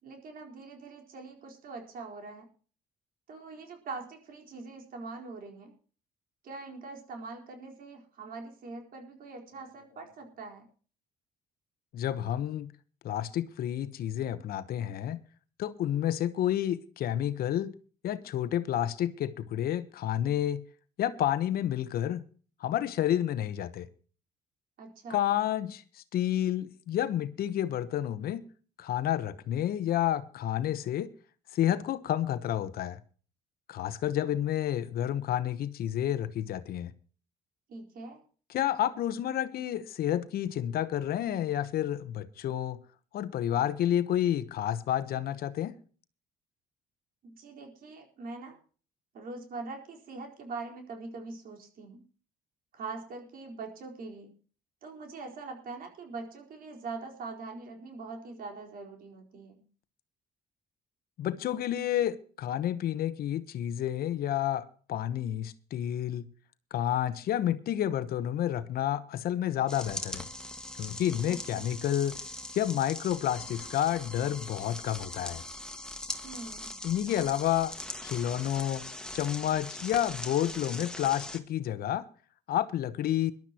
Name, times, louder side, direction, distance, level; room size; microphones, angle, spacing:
voice 1, 0.0-2.5 3.3-5.7 6.4-10.7 24.8-25.3 37.7-38.2 47.2-48.6 49.1-52.0 52.7-54.3 54.8-59.6 71.3-71.7 76.2-76.8, right 3 dB, 55° right, 4.3 m, -43 dB
voice 2, 11.9-12.7 13.0-15.2 15.6-17.7 18.0-20.6 21.0-22.2 22.6-23.9 25.1-25.8 26.1-28.4 28.8-31.1 31.5-33.0 33.7-36.9 38.5-42.8 43.1-45.7 61.2-66.3 66.7-70.3 70.8-72.2 72.5-75.4 76.8-77.8 78.0-78.9 79.1-82.1 82.5-83.3, left 11 dB, 65° left, 1.1 m, -30 dB
sound 1, 69.7-81.4, left 1 dB, 5° left, 1.8 m, -41 dB
21.5 x 12.0 x 3.0 m
cardioid pair, 110°, 17 cm